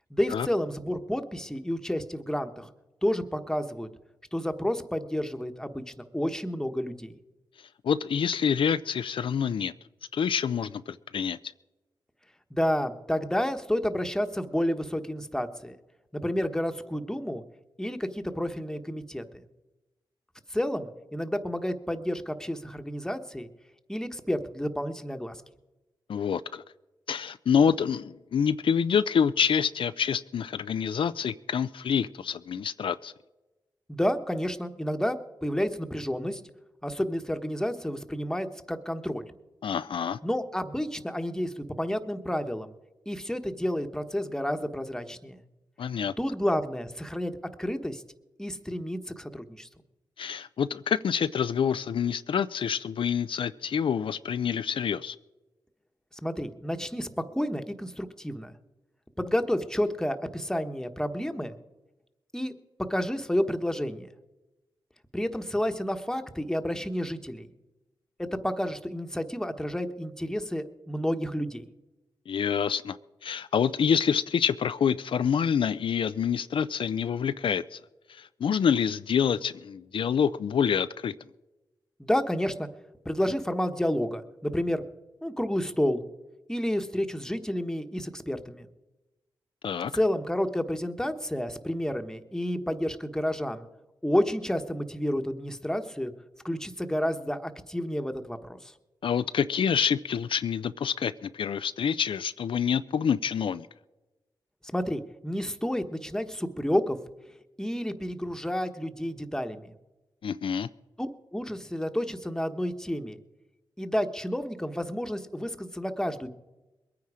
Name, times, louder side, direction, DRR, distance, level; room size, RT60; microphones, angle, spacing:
voice 1, 0.1-2.7 3.0-3.9 4.3-7.2 12.5-15.8 16.1-17.4 17.8-19.2 20.5-23.5 23.9-25.4 33.9-36.4 36.8-39.2 40.2-42.7 43.0-45.4 46.2-47.3 47.6-48.0 48.4-49.7 56.2-58.5 59.2-61.5 62.3-62.5 62.9-64.1 65.1-67.5 68.2-71.7 82.0-82.7 83.0-84.8 85.2-86.0 86.5-88.7 89.9-93.6 94.0-96.1 96.4-98.7 104.7-107.0 107.6-109.7 111.0-113.2 113.8-116.3, equal, 5° left, 7 dB, 1.3 m, -30 dB
voice 2, 7.8-9.7 10.1-11.5 26.1-26.6 27.1-33.1 39.6-40.2 45.8-46.1 50.2-55.2 72.3-73.0 73.2-77.8 78.1-81.1 89.6-89.9 99.0-103.7 110.2-110.7, left 7 dB, 75° left, 13 dB, 0.4 m, -27 dB
21.5 x 9.5 x 4.9 m, 1.1 s
cardioid pair, 55°, 9 cm